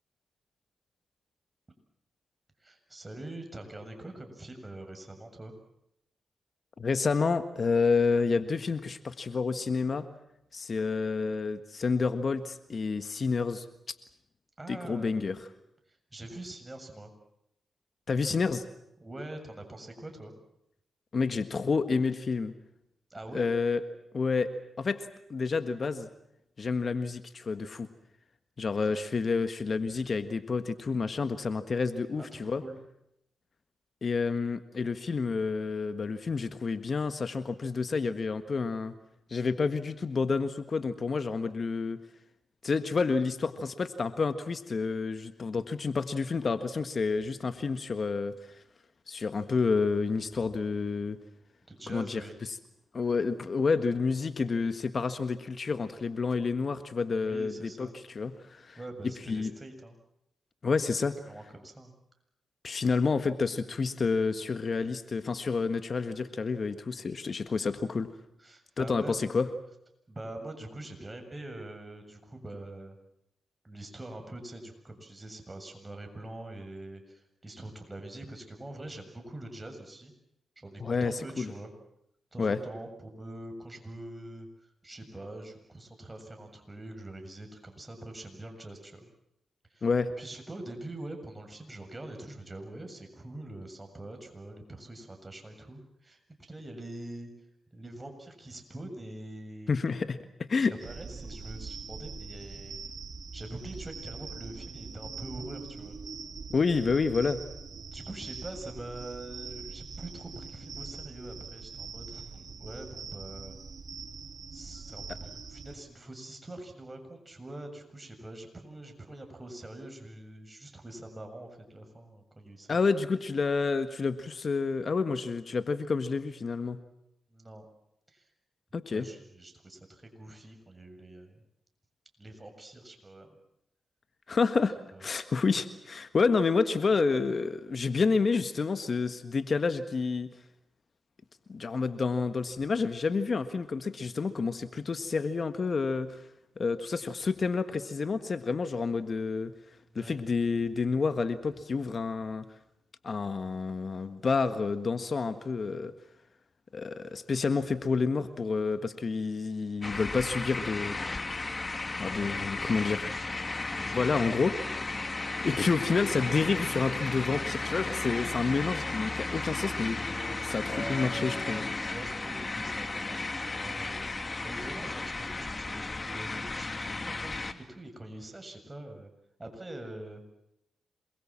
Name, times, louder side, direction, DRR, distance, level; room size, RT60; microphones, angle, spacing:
voice 1, 2.6-5.5 14.6-15.2 15.9-17.1 18.3-18.4 19.0-20.3 23.1-23.5 28.7-29.0 32.2-32.8 51.7-52.4 57.1-57.9 58.8-60.0 61.2-61.9 68.4-69.2 70.1-73.0 73.6-80.1 80.6-81.7 82.3-89.1 89.7-89.9 90.2-96.2 96.5-97.3 97.7-100.0 100.6-102.8 103.3-106.0 107.9-113.6 114.5-122.8 127.3-127.7 128.1-128.3 128.9-131.4 132.2-133.4 134.9-135.0 149.9-150.2 162.0-162.5 163.0-164.0 169.8-170.4 170.8-179.1 179.4-180.2, right 1 dB, 25° right, 5 dB, 7.3 m, -44 dB
voice 2, 6.8-10.1 10.5-13.9 14.7-15.4 18.1-18.6 21.1-22.5 23.3-23.8 24.1-24.5 24.8-26.1 26.6-27.9 28.6-32.6 34.0-38.9 39.3-42.0 42.6-48.4 49.1-51.2 51.9-52.2 52.9-57.9 58.1-58.8 59.3-59.5 60.6-61.2 62.6-68.1 68.8-69.5 80.8-81.5 82.4-82.6 89.8-90.1 99.7-100.7 106.5-107.4 122.7-126.8 128.7-129.1 134.3-140.3 141.5-146.2 146.6-149.5 149.9-152.4 153.0-155.9 156.7-161.0 162.0-163.1 163.9-164.7 165.4-170.0 170.5-171.6, left 4 dB, 55° left, 10 dB, 1.6 m, -29 dB
sound 1, 100.8-115.8, right 5 dB, 55° right, 5.2 m, -43 dB
sound 2, 159.8-177.5, left 3 dB, 35° left, 2.6 m, -34 dB
27.5 x 22.0 x 7.5 m, 0.81 s
supercardioid pair, 40°, 0 cm